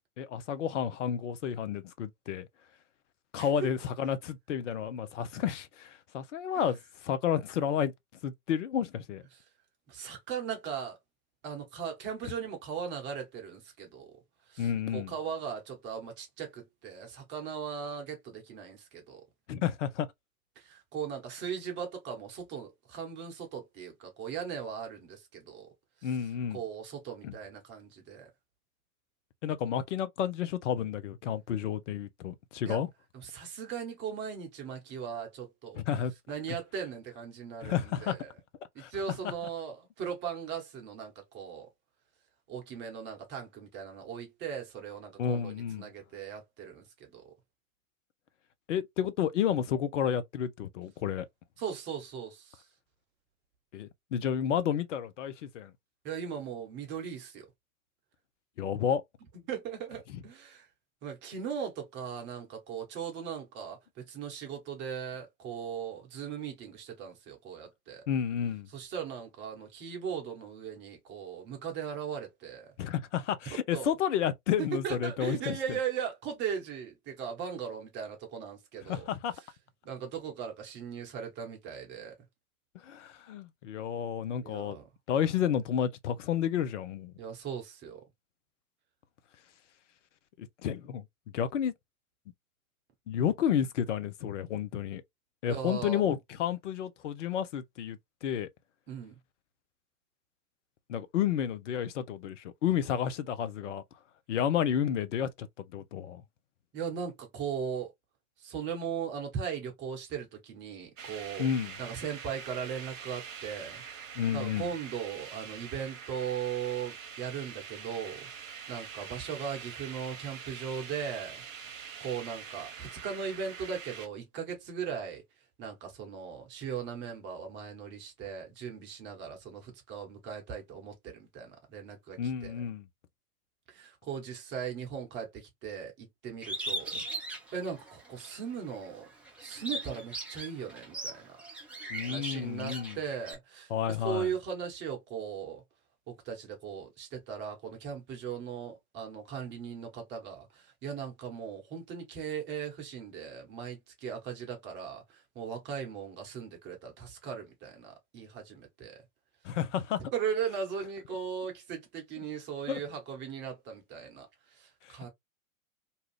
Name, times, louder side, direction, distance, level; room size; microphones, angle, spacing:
voice 1, 0.2-2.5 3.3-6.8 7.0-7.9 8.2-9.2 14.6-15.1 19.5-20.1 26.0-26.6 27.2-27.3 29.4-32.9 35.7-36.1 37.6-38.1 38.8-38.9 45.2-45.9 48.7-51.3 53.7-55.7 58.6-59.0 68.1-68.7 72.8-75.8 78.9-79.3 82.8-84.8 85.1-87.1 90.4-91.0 91.3-91.7 93.1-95.0 95.4-98.5 100.9-103.8 104.3-105.5 105.7-106.2 111.4-111.8 114.1-114.7 132.2-132.9 141.9-143.0 143.7-144.3 159.4-160.0 162.7-162.8 164.8-165.1, left 9 dB, 55° left, 0.7 m, -31 dB
voice 2, 3.4-3.7 6.5-6.7 9.3-9.4 9.9-11.0 11.4-14.2 14.5-19.2 20.6-25.7 26.0-26.1 26.5-28.3 32.6-32.8 33.1-35.8 36.3-38.3 38.7-41.7 42.5-47.3 51.6-52.6 56.0-57.5 59.5-60.7 61.0-68.0 68.7-72.7 73.4-73.9 74.7-79.1 79.8-82.1 84.4-84.8 87.2-88.0 95.5-96.2 98.9-99.2 106.7-107.9 108.4-111.5 111.8-118.3 118.7-121.4 122.0-125.2 125.6-132.5 133.7-139.0 139.4-141.4 142.1-145.6 146.1-159.0 160.1-165.1, right 7 dB, 25° right, 1.1 m, -38 dB
sound 1, 111.0-124.1, right 7 dB, 60° right, 1.0 m, -45 dB
Bird, 136.4-138.4 138.8-143.3, right 1 dB, 5° right, 0.5 m, -38 dB
2.7 x 2.3 x 3.1 m
figure-of-eight pair, 105°, 43 cm